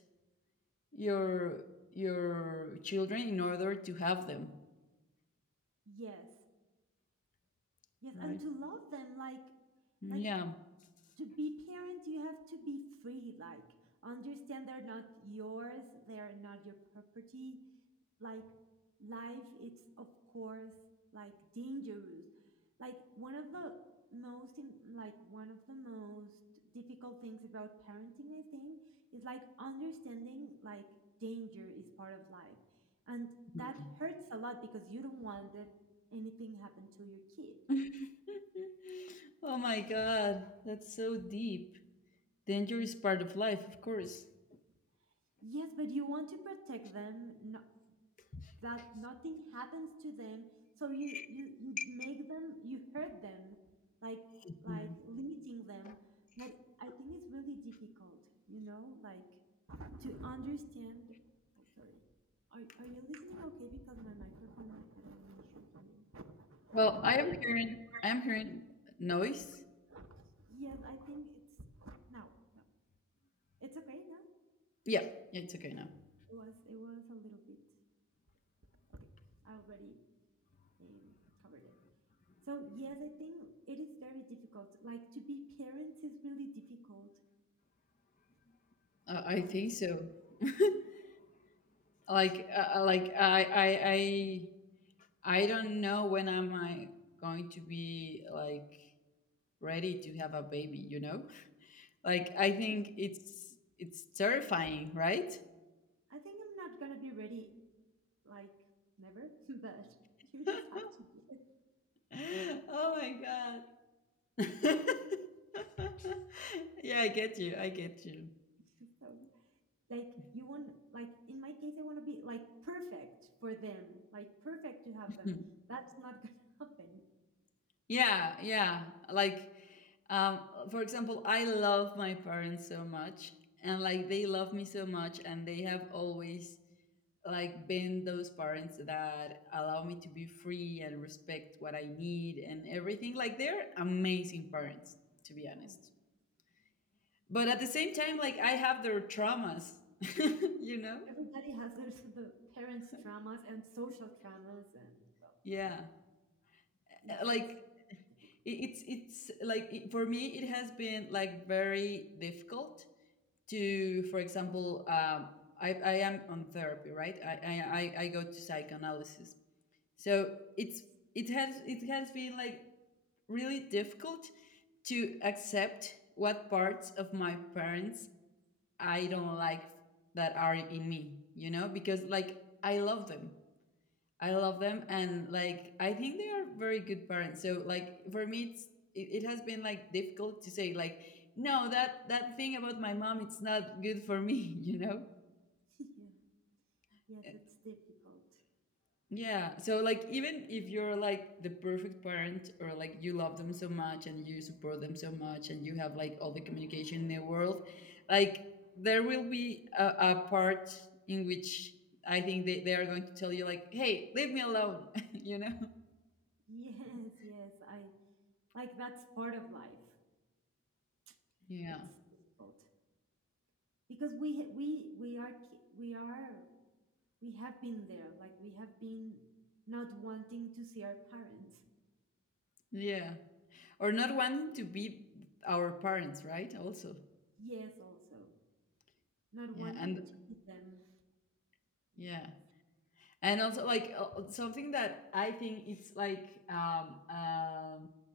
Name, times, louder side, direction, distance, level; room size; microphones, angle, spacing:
voice 1, 0.9-1.6 1.9-4.6 8.1-8.4 10.0-10.5 33.5-33.7 37.7-41.6 42.5-44.2 48.3-48.4 51.8-51.9 54.7-54.9 55.9-56.0 66.7-67.8 68.0-68.6 69.0-69.5 74.9-75.9 89.1-90.1 90.4-91.0 92.1-94.5 95.2-96.9 97.2-98.6 99.6-103.2 103.8-103.9 104.2-105.4 110.5-110.9 112.1-113.7 114.4-115.3 115.5-118.3 125.2-125.4 127.9-133.3 133.6-136.5 137.2-144.8 145.2-145.7 147.3-149.7 150.0-151.1 152.9-153.1 155.4-155.9 157.1-157.5 158.5-162.7 163.5-165.3 165.6-169.3 170.0-170.8 171.1-172.6 173.3-174.3 174.8-178.0 178.8-179.7 180.1-182.4 182.6-183.3 184.2-188.5 188.9-195.0 197.2-197.3 199.1-208.4 208.8-211.7 212.0-215.7 221.5-221.9 232.7-233.2 233.5-237.0 239.5-240.0 242.0-242.3 243.2-247.9, left 4 dB, 35° left, 0.6 m, -36 dB
voice 2, 5.9-6.3 8.0-9.5 10.1-10.3 11.2-13.7 14.0-17.6 18.2-18.5 19.0-20.8 21.1-22.3 22.8-23.8 24.1-26.4 26.7-28.8 29.1-30.9 31.2-32.6 33.1-35.7 36.1-37.6 45.4-47.6 48.6-50.5 50.8-53.6 54.0-54.2 54.6-56.0 56.4-58.2 58.5-59.2 59.7-61.1 61.6-62.0 62.5-67.4 67.9-68.1 69.2-69.3 69.9-71.4 71.8-72.6 73.6-74.2 75.7-75.8 76.3-77.6 78.9-79.1 79.4-80.0 80.8-81.1 81.4-81.7 82.5-87.1 89.4-89.6 106.1-107.5 108.2-108.5 109.0-109.9 110.3-111.4 118.8-119.2 119.9-123.1 123.4-125.3 125.7-126.3 126.6-127.0 145.5-145.8 151.1-155.3 157.0-157.4 195.8-196.2 197.1-198.2 216.5-217.9 218.5-219.8 221.1-221.2 221.7-221.8 222.4-222.5 223.9-226.5 227.2-229.2 229.7-231.5 237.4-238.3 239.3-240.0 240.5-240.8 242.0-242.3, right 2 dB, 65° right, 1.0 m, -46 dB
17.5 x 7.3 x 8.5 m
head